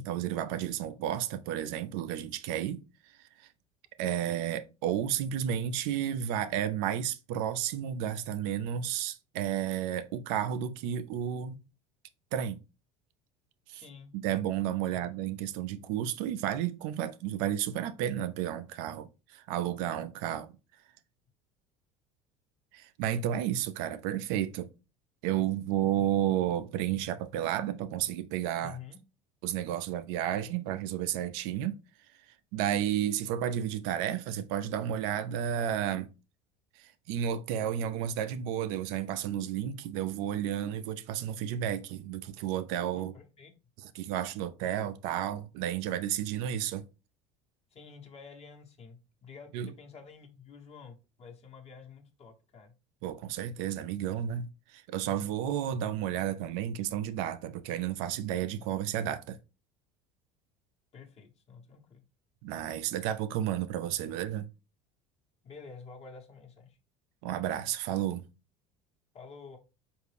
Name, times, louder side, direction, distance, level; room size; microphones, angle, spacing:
voice 1, 0.0-2.8 3.2-3.5 4.0-11.6 12.3-12.6 13.7-13.8 14.2-20.5 22.7-24.7 25.2-28.8 29.4-31.8 32.5-36.1 36.8-43.1 44.0-46.8 49.5-49.7 53.0-59.4 62.4-64.5 67.2-68.2, right 10 dB, 65° right, 0.4 m, -32 dB
voice 2, 13.7-14.1 14.9-15.1 28.6-29.0 42.9-43.5 47.7-52.7 60.9-62.0 65.4-66.8 69.1-69.6, left 5 dB, 40° left, 1.2 m, -49 dB
4.4 x 2.6 x 3.3 m
hypercardioid pair, 75°, 16 cm